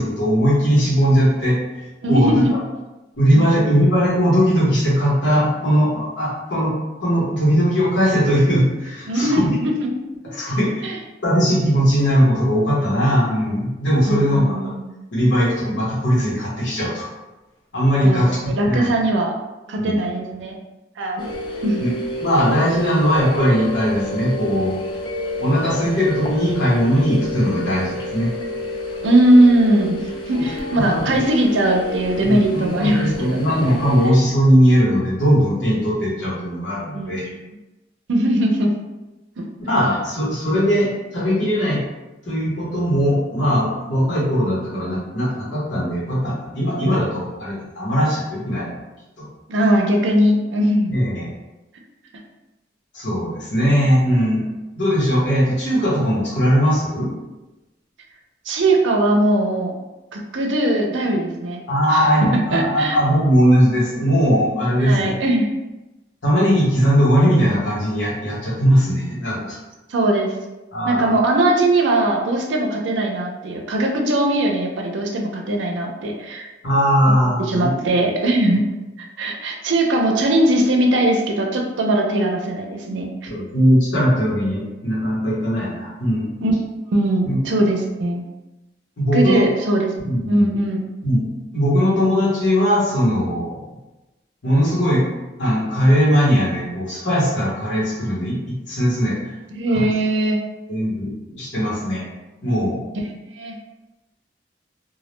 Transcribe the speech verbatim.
すると思いっきりしぼんじゃって、こうなんか、売り場で売り場でこうドキドキして買った、この、あ、このこのドキドキを返せという、そういうそういう寂しい気持ちになることが多かったな。うん。でもそれでもなんだ、売り場行くとまた懲りずに買ってきちゃうと。あんまり学習そうですね。楽さには勝てうん。ないですね。はい。うん。まあ、大事なのはやっぱりあれですね、こう、お腹空いてる時に買い物に行くというのが大事ですね。うーん。まあ、買いすぎちゃうっていうデメリットもありますけどね。何もかも美味しそうに見えるので、どんどん手に取っていっちゃうというのがあるので、まあ、そそれで食べきれないということも、まあ、若い頃だったからなななかったんでよかったな。今今だとあれだ、あまらしくて良くないのかな、きっと。ああ、逆に。うん。ええ。そうですね。うん。どうでしょう。えっと、中華とかも作られます？中華はもう、クックドゥ頼りですね。ああ、やっぱ、あ、僕も同じです。もう、あれですね。はい。玉ねぎ刻んで終わりみたいな感じにややっちゃってますね。だそうです。なんかああ、もうあの味にはどうしても勝てないなっていう、化学調味料にやっぱりどうしても勝てないなって思っあてしまって、中華もチャレンジしてみたいですけど、ちょっとまだ手が出せないですね。そうですね。力強いになかなかいかないな。うん。うん、うん、そうですね。ク僕の、ルー、そうです。うんうん。うん、僕の友達は、その、ものすごい、あの、カレーマニアで、こう、スパイスからカレー作るんで、いい常々、あの、へえ。全部してますね。もう、え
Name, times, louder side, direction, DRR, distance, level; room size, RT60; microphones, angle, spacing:
voice 1, 0.0-2.6 3.2-6.7 7.0-9.4 10.3-10.8 11.2-14.5 15.1-17.1 17.7-18.9 19.8-20.0 21.8-24.8 25.4-28.3 30.3-30.4 30.7-31.2 32.2-37.3 39.6-41.8 42.3-48.7 49.2-49.3 50.9-51.3 52.9-54.4 54.7-57.1 61.7-65.1 66.2-69.6 70.7-71.1 76.6-77.7 83.3-86.3 87.2-87.4 89.0-89.4 90.0-90.5 91.0-91.3 91.5-93.6 94.4-95.0 95.4-98.4 98.7-99.2 99.7-99.8 100.7-102.0 102.4-102.8, equal, 80° left, -6 dB, 1.0 m, -19 dB
voice 2, 2.0-2.5 3.3-3.4 9.1-9.9 10.8-11.0 14.1-14.8 18.0-19.3 19.7-20.6 21.0-21.2 21.6-21.8 29.0-30.0 30.3-33.4 36.9-37.1 38.1-38.8 39.4-39.5 49.5-50.9 58.5-59.7 60.1-61.6 61.9-62.1 62.5-63.0 64.8-65.5 69.9-70.3 70.9-76.5 77.1-78.7 79.0-83.3 86.4-86.5 86.9-88.2 89.1-90.8 99.5-100.4 103.3-103.6, right 1 dB, 85° right, 1 dB, 0.5 m, -19 dB
sound 1, 21.2-34.1, left 1 dB, 25° left, 0.3 m, -30 dB
2.3 x 2.1 x 3.1 m, 1.1 s
head